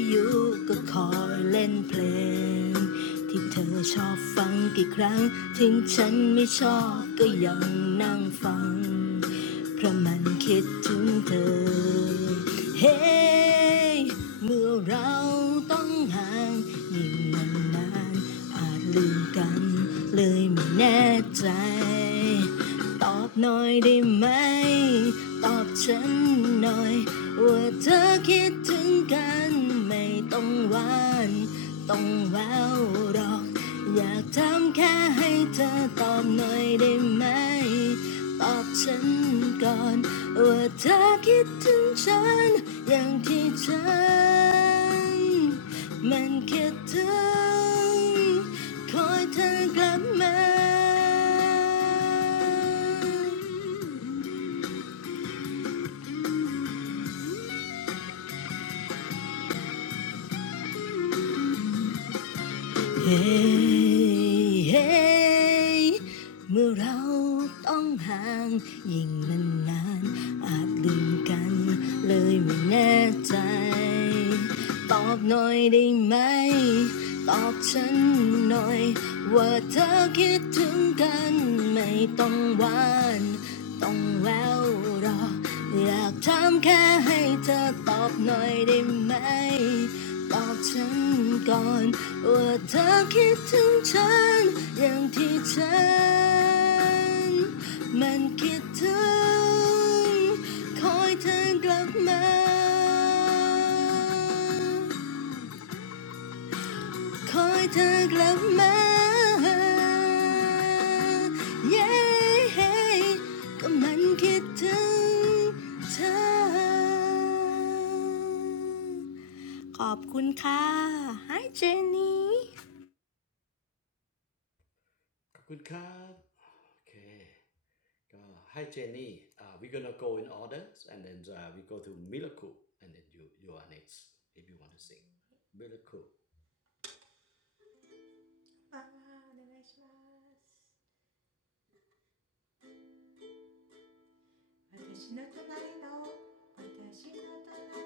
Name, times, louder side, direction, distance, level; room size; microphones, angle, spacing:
voice 1, 0.0-122.8, left 7 dB, 75° left, 0.4 m, -24 dB
voice 2, 125.5-126.5 126.9-127.3 128.1-132.5 132.8-134.0 134.5-134.9 135.5-136.0, left 2 dB, 40° left, 1.3 m, -45 dB
voice 3, 137.6-140.3 142.6-144.2 144.7-147.8, equal, 70° right, 3.3 m, -50 dB
9.3 x 7.5 x 3.9 m
head